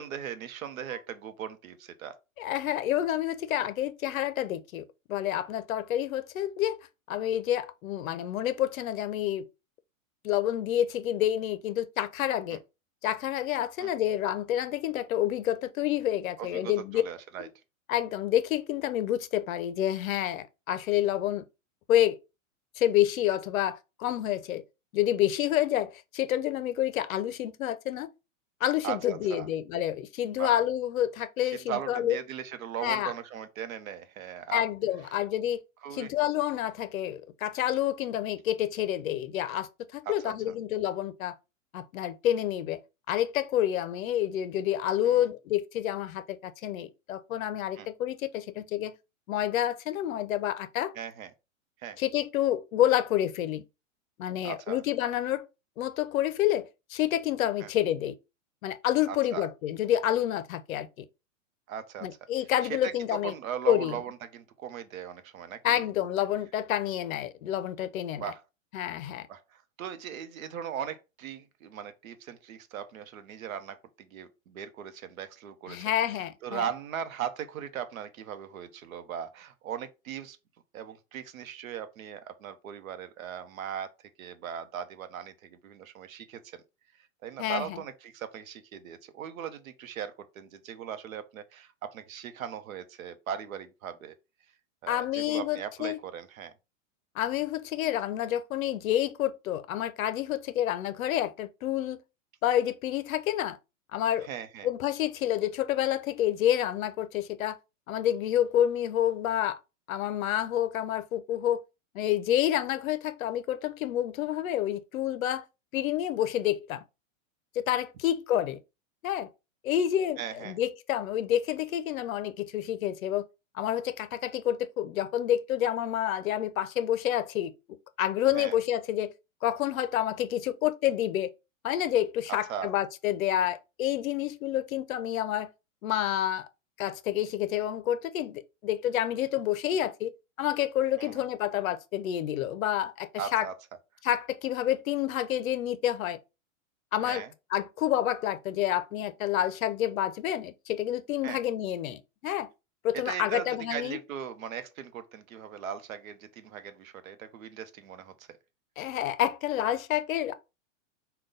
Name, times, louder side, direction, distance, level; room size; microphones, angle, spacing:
voice 1, 0.0-2.1 12.5-12.6 13.8-13.9 16.4-17.5 28.8-29.5 30.4-30.5 31.4-34.6 35.8-36.1 40.2-40.3 45.0-45.3 47.8-47.9 50.9-51.3 51.8-52.0 54.4-54.8 57.6-57.7 59.1-59.4 61.7-62.2 62.6-65.8 66.1-66.2 68.2-68.4 69.3-75.9 76.4-80.4 80.7-83.9 84.2-86.6 87.2-94.1 94.8-96.5 104.2-104.7 120.2-120.6 128.3-128.6 132.3-132.7 141.0-141.2 143.2-143.5 147.0-147.3 151.2-151.4 153.1-158.3, right 8 dB, 85° right, 0.8 m, -39 dB
voice 2, 2.4-9.4 10.2-12.6 13.0-17.0 17.9-21.4 21.9-22.2 22.8-24.6 24.9-28.1 28.6-32.2 32.8-33.1 34.5-35.6 35.9-41.3 41.7-42.8 43.1-49.0 49.3-50.9 52.0-53.6 54.2-55.5 55.8-58.2 58.6-60.9 62.0-63.3 63.7-64.0 65.6-68.3 68.7-69.3 75.7-76.6 87.4-87.8 94.9-96.0 97.2-102.0 102.4-103.6 103.9-104.3 104.6-107.6 107.9-109.6 109.9-111.6 111.9-115.4 115.7-116.8 117.6-118.6 119.0-119.3 119.6-123.3 123.5-127.5 128.0-129.1 129.4-131.3 131.6-135.5 135.8-136.5 136.8-140.1 140.4-143.5 144.0-146.2 146.9-147.2 147.5-152.5 152.8-154.0 158.8-160.3, left 12 dB, 80° left, 0.6 m, -28 dB
3.9 x 2.3 x 3.8 m
supercardioid pair, 165°, 40 cm